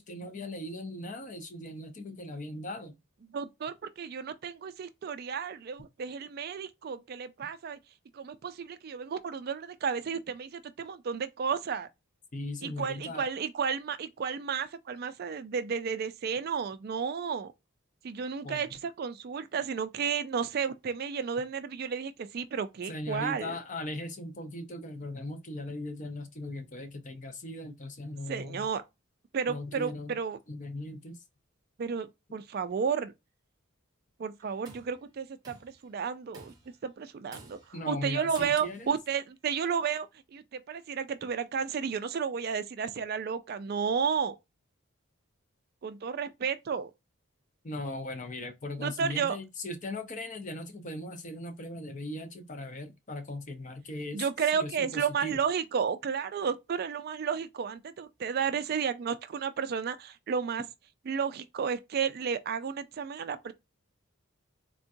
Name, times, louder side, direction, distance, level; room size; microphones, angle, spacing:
voice 1, 0.0-3.0 12.3-13.3 18.4-18.7 22.9-28.7 29.5-30.1 30.5-31.2 37.7-38.9 47.6-55.4, left 1 dB, 35° left, 0.6 m, -39 dB
voice 2, 3.3-7.8 8.1-11.9 12.6-17.5 18.0-23.5 28.3-28.8 29.3-30.4 31.8-33.1 34.2-36.5 36.8-37.6 37.9-44.4 45.8-46.9 48.8-49.4 54.1-60.6 61.1-63.5, right 6 dB, 45° right, 0.3 m, -32 dB
Tools, 34.4-35.0 35.4-35.8 36.3-36.8 37.3-37.8 38.4-38.9, right 2 dB, 20° right, 0.7 m, -51 dB
3.6 x 2.2 x 2.6 m
head